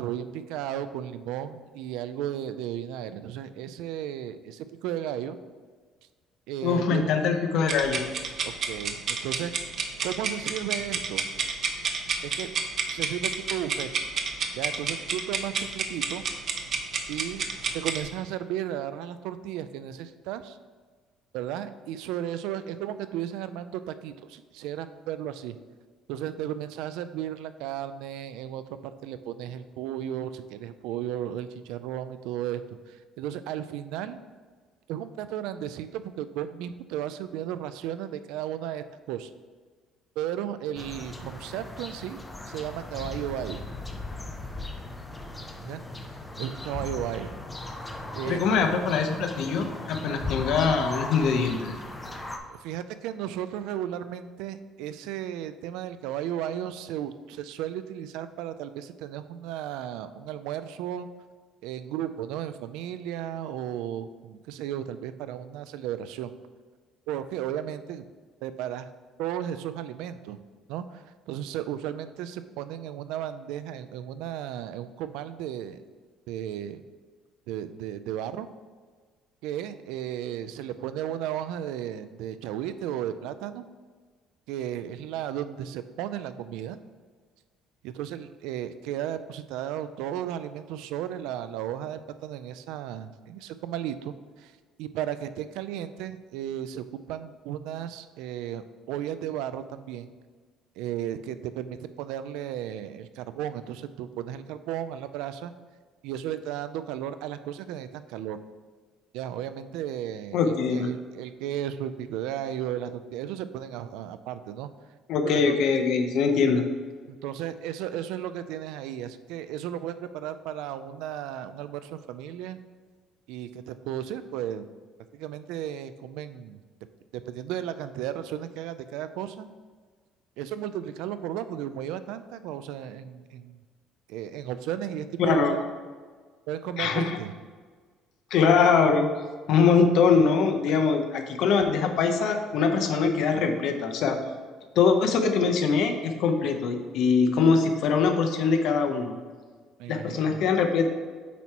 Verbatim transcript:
arroz bien picado con limón y algo de, de vinagre. Entonces, ese, ese pico de gallo, Uf, me eh, encanta el pico de gallo. ok, entonces, ¿cómo se sirve esto? Es que se sirve tipo buffet. Ya, entonces tú tomas tu platito y te comienzas a servir, agarras las tortillas que necesitas, ¿verdad? Y sobre eso es, es como que estuvieses armando taquitos, si quisieras verlo así. Entonces te comienzas a servir la carne, en otra parte le pones el pollo, si quieres pollo, el chicharrón y todo esto. Entonces al final es un plato grandecito porque vos mismo te vas sirviendo raciones de cada una de estas cosas. Pero el concepto en sí se llama caballo bayo. ¿Ya? Es un caballo bayo. ¿Usted cómo me va a preparar ese platillo apenas tenga unos ingredientes? Fíjate que nosotros regularmente ese tema del caballo bayo se, se suele utilizar para tal vez si tenés una, un almuerzo en grupo, ¿no? En familia o qué sé yo, tal vez para una celebración. Porque obviamente preparas todos esos alimentos, ¿no? Entonces se- usualmente se ponen en una bandeja, en, en una, en un comal de, de, de, de- de barro que eh, se le pone una hoja de, de chahuite o de plátano, que es la donde se pone la comida, y entonces eh, queda depositado todos los alimentos sobre la, la hoja de plátano en, esa, en ese comalito, y para que estén calientes eh, se ocupan unas eh, ollas de barro también, eh, que te permiten ponerle el carbón. Entonces tú pones el carbón a la brasa y eso le está dando calor a las cosas que necesitan calor. Ya, obviamente Ok, el, el- el queso, el pico de gallo, las tortillas, eso se ponen a- a- aparte, ¿no? ok, ok, Pero ok, sí me entiendo. entonces eso, eso es lo que tienes ahí. Así que eso lo puedes preparar para una, un almuerzo en familia. ¿Y qué te puedo decir? Pues prácticamente comen, de- dependiendo de la cantidad de raciones que hagas de cada cosa, eso multiplicarlo por dos, porque como lleva tanta cosa en, en, eh, en opciones y este tipo de Claro, cosas, puedes comer veinte. claro, un montón, ¿no? Digamos, aquí con la bandeja paisa, una persona queda repleta. O sea, todo eso que te mencioné es completo y como si fuera una porción de cada uno. Me Las personas imagino. quedan repletas.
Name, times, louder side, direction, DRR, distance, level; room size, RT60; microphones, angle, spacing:
voice 1, 0.0-5.4 6.5-7.1 8.4-9.5 10.0-11.3 12.2-12.5 12.9-13.9 14.6-16.2 17.1-17.5 17.7-20.6 21.3-25.6 26.1-32.6 32.9-34.2 34.9-39.3 40.2-42.2 42.5-43.6 45.6-46.1 46.4-47.3 48.2-48.5 52.5-61.1 61.6-66.3 67.1-68.0 68.4-68.9 69.2-70.4 70.7-75.8 76.3-76.8 77.5-78.5 79.4-83.6 84.5-86.8 87.8-94.5 94.8-100.1 100.8-105.5 106.0-108.4 109.1-114.7 115.2-115.6 117.1-122.6 123.3-124.7 125.1-126.6 127.1-129.5 130.4-133.6 134.1-135.6 136.5-137.3 149.8-150.5, right 11 dB, 85° right, 12 dB, 0.3 m, -34 dB
voice 2, 6.6-8.1 48.3-51.7 110.3-110.9 115.1-116.6 135.2-135.5 136.8-137.2 138.3-139.1 139.5-144.2 144.8-149.1 149.9-150.9, left 5 dB, 70° left, 6 dB, 0.7 m, -23 dB
sound 1, 7.7-18.0, right 5 dB, 50° right, 0.7 m, -30 dB
sound 2, 40.7-52.4, left 2 dB, 15° left, 0.6 m, -38 dB
8.2 x 2.9 x 4.6 m, 1.5 s
cardioid pair, 115°, 0 cm